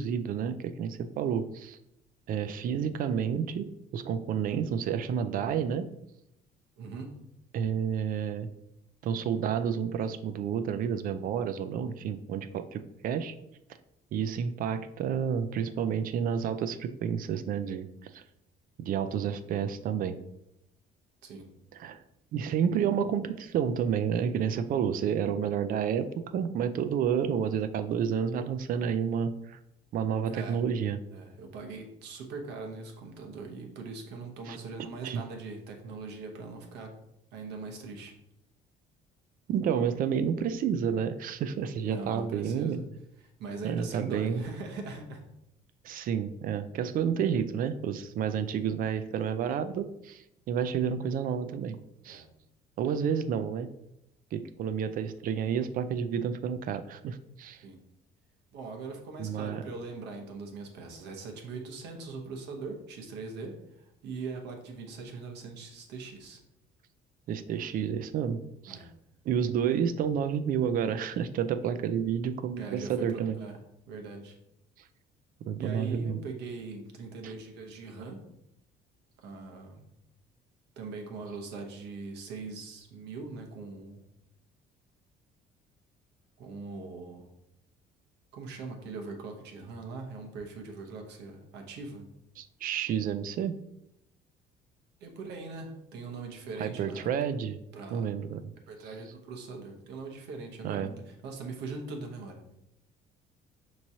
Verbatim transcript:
reduzido, né? Que é que nem você falou. É, fisicamente, os componentes, não sei, chama D A I, né? Uhum. É, estão soldados um próximo do outro ali, das memórias ou não, enfim, onde fica o cache. E isso impacta principalmente nas altas frequências, né? De, de altos F P S também. Sim. E sempre é uma competição também, né? Que nem você falou, você era o melhor da época, mas todo ano, ou às vezes a cada dois anos, vai lançando aí uma, uma nova É, tecnologia. é, eu paguei super caro nesse computador e por isso que eu não tô mais olhando mais nada de tecnologia pra não ficar ainda mais triste. Então, mas também não precisa, né? Você já Não, tá não precisa. bem, Mas ainda é, tá assim dói. bem. Sim, é. Porque as coisas não tem jeito, né? Os mais antigos vai ficando mais barato e vai chegando coisa nova também. Ou às vezes não, né? Porque a economia tá estranha aí, as placas de vídeo estão ficando caras. Sim. Bom, agora ficou mais claro para eu Mas, lembrar então das minhas peças. É sete mil e oitocentos o processador X três D e a placa de vídeo sete mil e novecentos X T X. esse T X é isso mesmo. É, E os dois estão nove mil agora. Tanto a placa de vídeo como o é, já foi processador pra... também. É, verdade. E Estão nove aí eu mil. peguei trinta e dois gigas de RAM, ah, também com uma velocidade de seis mil, né, com, com o... Como chama aquele overclock de RAM lá? É um perfil de overclock que você ativa? X M C? É por aí, né? Tem um nome diferente para Hyperthread? Não para lembro agora. Hyperthread do processador. Tem um nome diferente Ah, agora. é. Nossa, tá me fugindo tudo da memória.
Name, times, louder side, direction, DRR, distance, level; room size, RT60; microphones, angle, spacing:
voice 1, 0.0-1.8 2.3-3.7 3.9-5.9 7.5-8.5 9.0-13.3 14.1-18.2 18.8-20.2 21.8-22.0 22.3-26.1 26.3-29.6 29.9-31.0 34.5-34.6 35.0-35.2 39.5-42.8 43.6-44.4 45.8-51.8 52.0-52.2 52.8-53.7 54.3-57.6 59.2-59.6 67.3-68.8 69.3-73.4 75.4-76.2 77.2-77.3 92.4-93.6 96.6-97.6 97.9-98.4 100.6-100.9, right 7 dB, 55° right, 11 dB, 0.4 m, -30 dB
voice 2, 6.8-7.1 21.2-21.5 30.3-30.6 31.1-37.0 37.3-38.2 41.8-42.9 43.4-45.2 52.1-52.2 57.6-57.8 58.5-66.4 68.7-68.9 72.6-73.6 73.9-74.4 75.6-78.2 79.2-79.8 80.8-84.0 86.4-87.3 88.3-92.1 95.0-97.1 97.7-98.1 98.7-102.4, right 4 dB, 80° right, 3 dB, 0.9 m, -41 dB
5.9 x 3.0 x 2.7 m, 0.83 s
cardioid pair, 110°, 17 cm